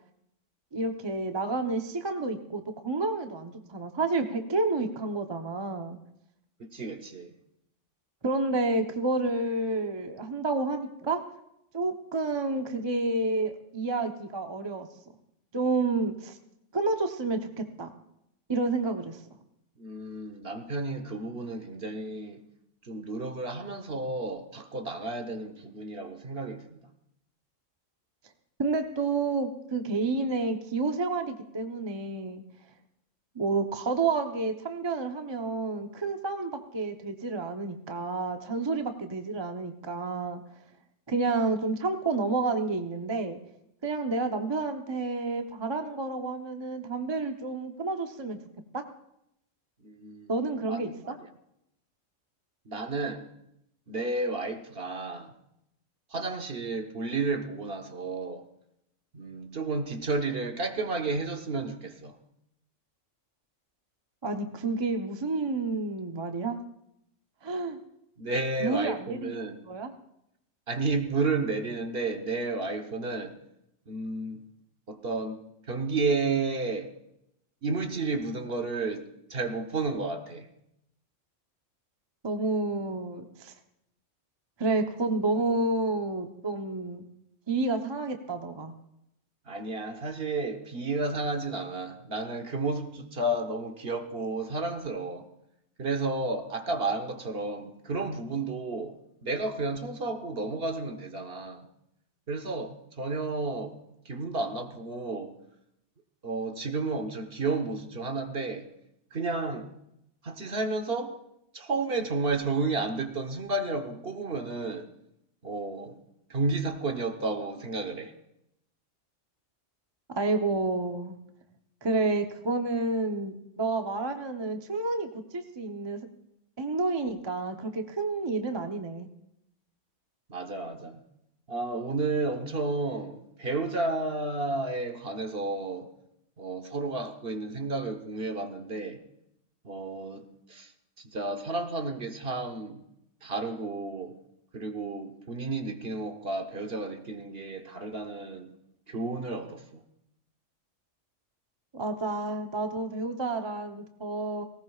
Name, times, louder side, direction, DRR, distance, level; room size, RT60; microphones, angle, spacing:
voice 1, 0.7-6.0 8.2-11.2 11.7-14.9 15.5-16.4 16.7-17.9 18.5-19.2 28.6-32.4 33.3-40.4 41.1-43.4 43.8-48.4 48.7-48.8 50.3-51.1 64.2-66.6 67.4-67.8 68.6-69.3 69.6-69.9 82.2-83.5 84.6-87.0 87.5-88.7 120.1-121.2 121.8-126.1 126.6-129.1 151.7-154.4, right 3 dB, 25° right, 5 dB, 0.8 m, -30 dB
voice 2, 6.6-7.3 19.8-22.4 22.8-26.8 49.8-50.3 50.7-51.2 52.6-53.3 53.9-55.3 56.1-58.5 59.1-62.2 68.2-69.6 70.7-73.4 73.9-74.4 74.9-75.4 75.6-76.9 77.6-80.5 89.5-95.3 95.8-99.0 99.2-101.7 102.3-103.8 104.0-105.3 106.2-108.7 109.1-109.7 110.2-111.2 111.5-114.9 115.4-116.0 116.3-118.1 130.3-131.0 131.5-135.9 136.4-139.0 139.6-140.7 141.0-142.8 143.2-144.1 144.5-148.5 148.9-149.8, right 3 dB, 50° right, 5 dB, 1.3 m, -32 dB
18.5 x 18.0 x 2.4 m, 0.79 s
omnidirectional pair, 1.3 m